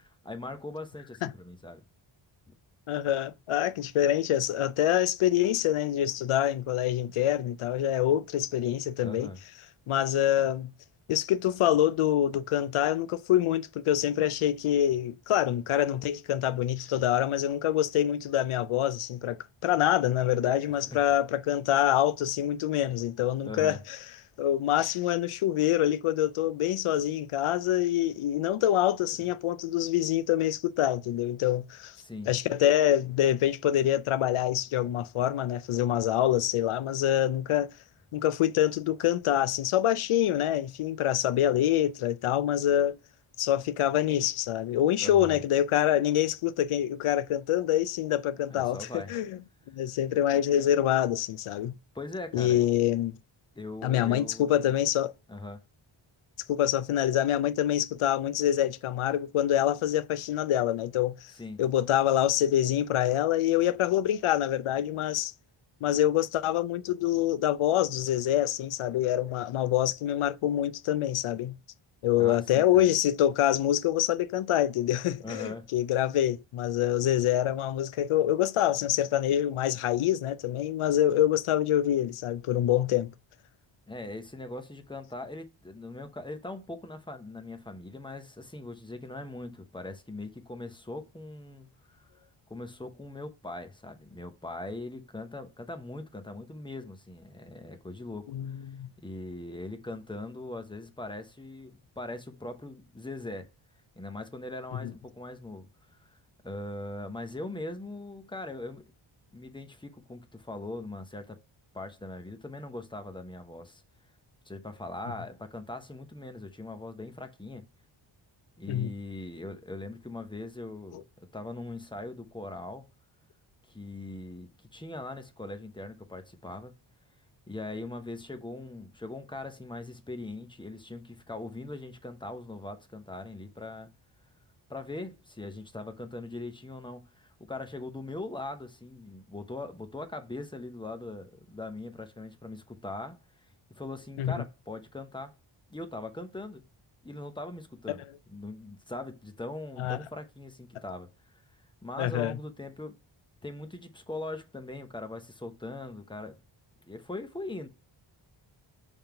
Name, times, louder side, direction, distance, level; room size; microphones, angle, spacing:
voice 1, 0.0-1.8 2.5-2.6 9.0-9.4 20.7-21.0 23.4-23.8 29.1-29.3 32.0-32.3 45.0-45.4 48.5-49.1 51.9-52.6 53.5-54.8 55.3-55.6 61.3-61.6 72.2-72.8 75.2-75.7 83.9-92.0 92.5-98.7 99.0-103.5 104.0-106.2 106.4-108.8 109.3-111.4 111.7-113.8 114.5-117.6 118.6-122.9 123.7-126.7 127.5-133.9 134.7-143.2 143.7-145.3 145.7-146.6 147.0-151.3 151.8-153.0 153.4-156.4 156.9-157.7, left 2 dB, 10° left, 0.9 m, -41 dB
voice 2, 2.9-9.3 9.9-10.7 11.1-24.0 24.4-32.0 32.3-37.7 38.1-43.0 43.4-49.4 49.7-51.7 52.3-53.2 53.8-55.1 56.5-61.3 61.6-65.3 65.8-71.6 72.0-83.1 98.3-98.9 104.8-104.9 118.7-118.9 120.9-121.0 144.2-144.3 149.8-150.0 152.0-152.4, left 12 dB, 80° left, 0.6 m, -26 dB
5.5 x 3.6 x 5.7 m
wide cardioid pair, 110°, 49 cm